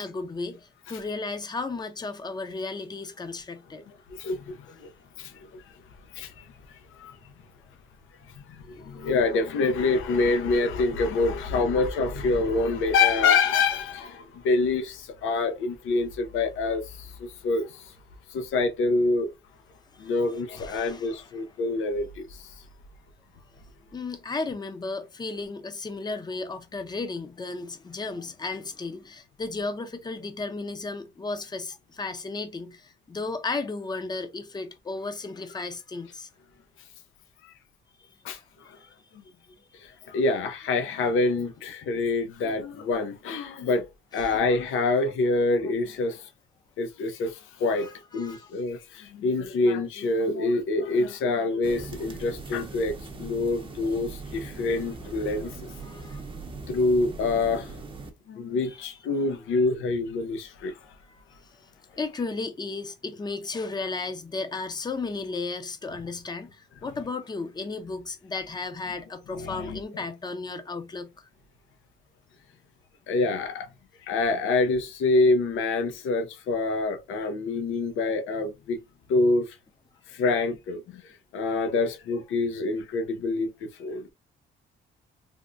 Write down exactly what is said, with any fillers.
a good way to realize how much of our reality is constructed. Yeah, definitely. It made me think about how much of your own be- uh, beliefs are influenced by us so- societal norms and historical narratives. Mm, I remember feeling a similar way after reading Guns, Germs, and Steel. The geographical determinism was fas- fascinating, though I do wonder if it oversimplifies things. Yeah, I haven't read that one, but uh, I have heard it's a s- it's, it's a quite in, uh, influential. It, it- it's always interesting to explore those different lenses through uh, which to view human history. It really is. It makes you realize there are so many layers to understand. What about you? Any books that have had a profound impact on your outlook? Yeah, I, I'd say Man's Search for uh, Meaning by uh, Viktor Frankl. Uh, that book is incredibly profound.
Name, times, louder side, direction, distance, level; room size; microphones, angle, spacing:
voice 1, 0.0-3.8 19.9-20.1 20.6-21.3 23.9-36.3 38.0-38.1 38.8-38.9 39.6-39.7 40.1-40.2 47.8-48.5 55.7-56.3 58.7-58.8 61.1-61.2 62.0-71.3, left 3 dB, 20° left, 0.6 m, -34 dB
voice 2, 4.1-4.9 5.2-5.3 6.2-6.3 7.0-7.1 8.8-17.1 17.4-17.8 18.3-19.3 20.0-22.4 37.4-37.5 38.2-38.4 38.7-38.8 39.8-43.9 44.1-46.2 46.8-55.7 56.7-57.8 58.3-60.8 69.3-69.8 73.1-73.7 74.1-78.8 79.1-79.5 80.1-81.0 81.3-84.1, left 3 dB, 80° left, 0.7 m, -26 dB
sound 1, 51.6-58.1, right 3 dB, 25° right, 0.7 m, -40 dB
3.5 x 2.2 x 2.5 m
cardioid pair, 90°, 20 cm